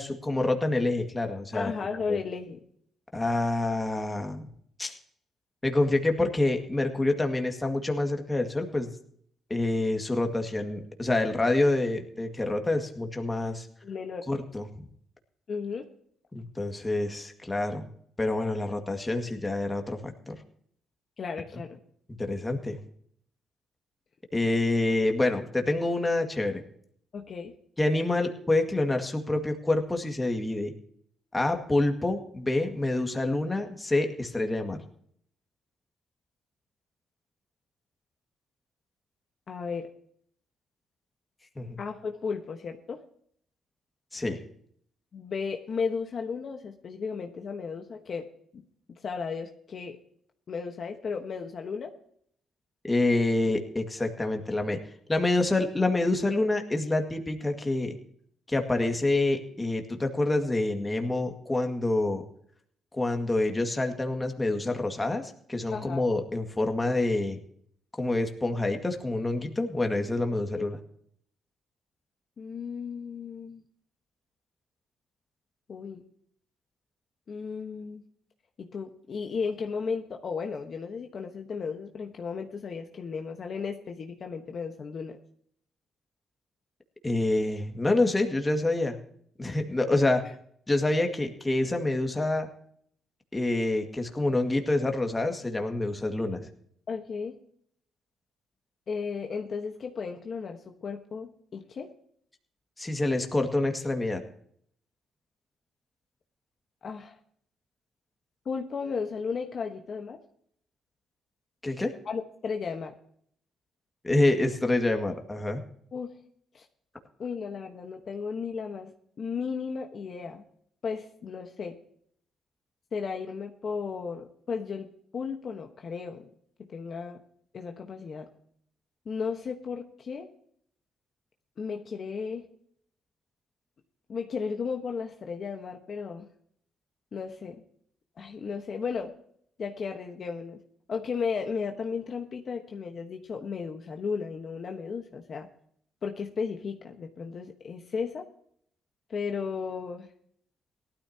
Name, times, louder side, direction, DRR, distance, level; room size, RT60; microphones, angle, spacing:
voice 1, 0.0-1.7 2.1-2.2 3.1-4.5 4.8-4.9 5.6-8.9 9.5-13.7 14.3-14.9 16.3-17.9 18.2-20.4 22.2-22.8 24.3-26.6 27.8-30.7 31.3-34.8 41.6-41.8 44.1-44.4 52.8-54.8 55.1-58.0 58.5-62.2 62.9-67.4 68.0-70.8 87.0-89.0 89.4-90.3 90.7-92.5 93.3-96.4 102.8-104.2 111.6-111.9 114.0-115.6, left 2 dB, 15° left, 4 dB, 2.0 m, -27 dB
voice 2, 1.5-2.6 13.8-14.2 15.5-15.9 21.2-21.8 27.1-27.5 39.5-39.9 41.8-43.0 45.1-48.6 49.0-50.0 50.5-51.9 65.7-66.0 70.6-70.7 72.4-73.6 75.7-76.0 77.3-78.0 78.6-85.2 96.9-97.4 98.9-101.9 106.8-107.2 108.4-110.2 112.0-112.9 115.9-116.1 116.5-116.6 117.2-120.4 120.8-121.8 122.9-126.3 126.7-127.2 127.5-128.3 129.0-130.3 131.6-132.5 134.1-136.3 137.1-137.6 138.2-139.1 139.6-140.6 140.9-145.5 146.0-148.3 149.1-150.1, left 5 dB, 50° left, 4 dB, 1.3 m, -34 dB
18.0 x 13.0 x 2.9 m, 0.64 s
cardioid pair, 90°, 0 cm